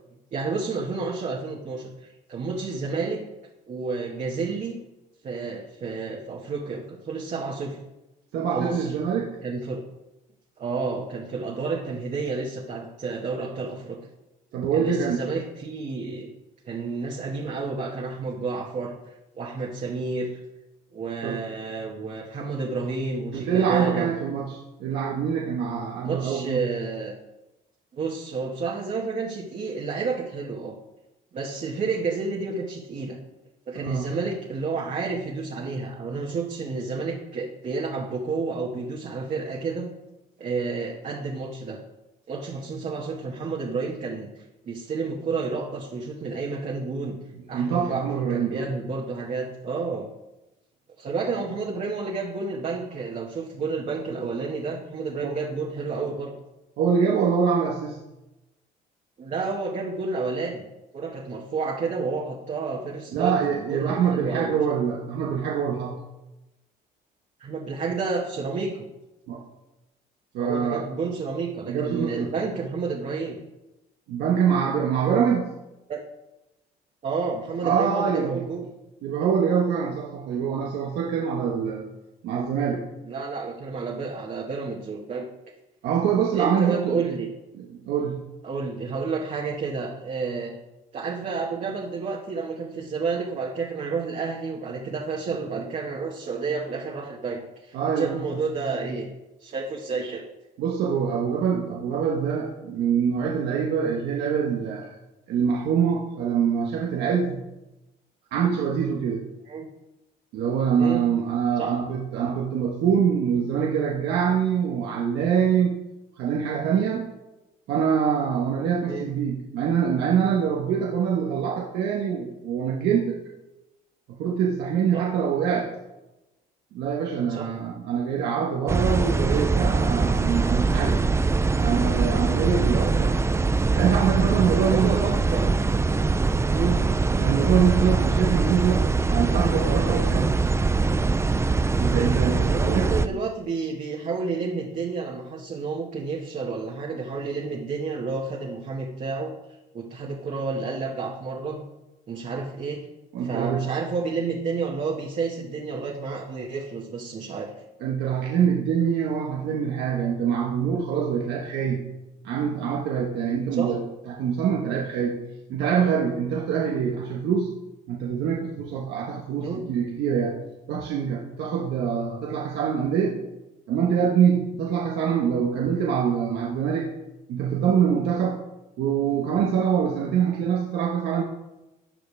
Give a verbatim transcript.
يعني بُص، من ألفين وعشرة لألفين واتناشر كان ماتش الزمالك وجازيلي في في في أفريقيا، كان خلص سبعة صفر في سبعة صفر مصر. للزمالك. كان في آه، كان في الأدوار التمهيدية لسه بتاعة دوري أبطال أفريقيا. طب هو كان إيه اللي لسه كان؟ الزمالك فيه، كان ناس قديمة أوي بقى، كان أحمد جعفر وأحمد سمير و... طب ومحمد إبراهيم طب ايه اللي عاجبك يعني في وشيكابالا. الماتش؟ ايه اللي عاجب، مين اللي كان ع- عاجبك قوي ماتش، في الماتش؟ بص هو بصراحة الزمالك ما كانش تقيل، اللعيبة كانت حلوة اه، بس فرقة الجازيلا دي ما كانتش تقيلة. فكان اه. الزمالك اللي هو عارف يدوس عليها، او انا ما شفتش ان الزمالك بيلعب بقوة او بيدوس على فرقة كده آه، قد الماتش ده. ماتش خلصان سبعة صفر، محمد ابراهيم كان بيستلم الكرة يرقص ويشوط من اي مكان جون. كان احمد طفره محمد جعفر كان ابراهيم اه. بيعمل برضه حاجات اه. خلي بالك ان هو محمد ابراهيم هو اللي جاب جون البنك، لو شفت جون البنك الاولاني ده محمد ابراهيم هو جاب جون حلو قوي برضه. هو اللي جابه ولا هو اللي عمل اسيست؟ لا هو جاب الجون الاولاني، الكرة كانت مرفوعة كده وهو حطها فيرست لا، تايم في ي- يبقى الجون، احمد حلوة بالحاج قوي هو بصراحة. اللي احمد بالحاج هو اللي حطه. احمد بالحاج ده في سيراميكا، هو اللي جاب جون سيراميكا، فجاب لكن جون البنك محمد ابراهيم. البنك مع مع بيراميدز. اه محمد ابراهيم هو اه اللي جاب يبقى الجون. يبقى هو اللي جابه فعلا، صح صح، يبقى هو انا بحسك كلمه على ال... مع الزمالك. لا لا بتكلم على بي... على بيراميدز والبنك. اه، طيب بص اللي عمال انت بقى يحط. قول لي، قول لي. قول لي هقول لك حاجة كده آه، انت عارف ابو جبل دلوقتي لما كان في الزمالك وبعد كده كان هيروح الاهلي وبعد كده فشل وبعد كده كان هيروح السعودية وفي الاخر راح البنك. انت شايف ايوه. الموضوع ده ايه؟ شايفه ازاي كده؟ بص، ابو ابو جبل ابو جبل ده من نوعيه اللعيبه اللي هي اللعيبه اللي محرومه، فلما شافت العز عملت شبه زيزو كده. اللي هو لما امم انا انا صح. انا كنت انا كنت مدفون والزمالك جه رجعني وعلاني وخلاني حاجه تانية. فانا وانا ليه اتمسك بيك، مع ان انا مع ان انا اللي ربيتك وانا اللي طلعتك تاني و- ونجنتك. المفروض تستحملني صح. حتى لو وقعت. لا يا باشا، صح. انا انا جاي لي عرض بره وايه، انا انا مش عايز. انا انا جاي لي خلاص. يعني انت عندك مثلا موضوع هو يوسف. هو موضوع يوسف ده شايف ان هو يعني صاحب القرار بتاعه. انت انت هو فاكر. يوسف دلوقتي بي بيحاول يلم الدنيا لما حس ان هو ممكن يفشل ولا حاجه، بيحاول يلم الدنيا، اللي هو خد المحامي بتاعه واتحاد الكوره هو اللي قال لي ارجع اتمرن ومش عارف ايه. وانت لو فمش عارف هو بيلم الدنيا ولا هو بيسايس الدنيا لغايه ما عقده يخلص، بس مش عارف. انت لا هتلم الدنيا ولا هتلم الحاجه، انت مع الجمهور خلاص بقيت لعيب خايب. عملت عملت بقت يعني انت صح. م- تحت مسمى انت لعيب خايب. انت لعيب غبي، انت رحت الاهلي ليه؟ عشان فلوس؟ ما انت في الزمالك بتاخد فلوس، هتاخد فلوس مم. ك- كتيره يعني. رحت عشان ك- تاخد آه، هتطلع كاس عالم انديه. طب ما انت يا ابني هتطلع كاس عالم لو كملت مع ال- مع الزمالك. انت بتنضم للمنتخب، وكمان سنه ولا سنتين هتلاقي نفسك تلعب كاس عالم.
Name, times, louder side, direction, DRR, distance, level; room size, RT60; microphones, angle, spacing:
voice 1, 0.3-3.2 3.7-4.8 5.2-7.8 8.5-8.9 9.4-9.8 10.6-14.0 14.7-16.3 16.7-20.4 20.9-24.2 26.0-27.1 27.9-30.8 31.3-33.2 33.7-39.9 40.4-41.8 42.3-47.2 47.5-50.1 51.0-56.3 59.2-60.6 60.9-64.5 67.4-68.9 70.4-73.4 75.9-76.0 77.0-78.7 83.0-85.3 86.3-87.3 88.4-90.6 90.9-99.1 99.4-100.2 109.5-109.7 110.8-111.1 111.6-111.7 118.9-119.1 124.9-125.0 127.3-127.5 132.7-133.0 134.7-135.6 136.5-136.8 142.4-151.6 152.1-152.8 153.2-157.5 163.5-163.7 169.4-169.6, right 4 dB, 45° right, -3 dB, 2.1 m, -30 dB
voice 2, 8.3-9.4 14.5-15.2 21.2-21.4 23.3-26.6 33.8-34.1 47.3-48.6 55.2-55.4 56.8-58.0 63.1-66.0 69.3-69.4 70.3-70.9 71.7-72.3 74.1-75.5 77.6-78.4 79.0-81.9 82.2-82.9 85.8-87.0 87.6-88.2 97.7-98.2 100.6-105.0 105.3-107.4 108.3-109.3 110.3-115.8 116.2-117.1 117.7-123.2 124.1-125.7 126.7-131.0 131.5-133.1 133.8-135.0 137.2-140.4 141.8-142.9 153.1-153.6 157.8-161.8 162.2-165.2 165.5-167.5 167.9-170.4 170.7-173.2 173.7-176.9 177.3-178.4 178.8-181.2, right 7 dB, 80° right, -1 dB, 1.7 m, -24 dB
sound 1, 128.7-143.1, right 3 dB, 15° right, 0.6 m, -23 dB
15.5 x 9.6 x 3.6 m, 0.96 s
cardioid pair, 110°, 17 cm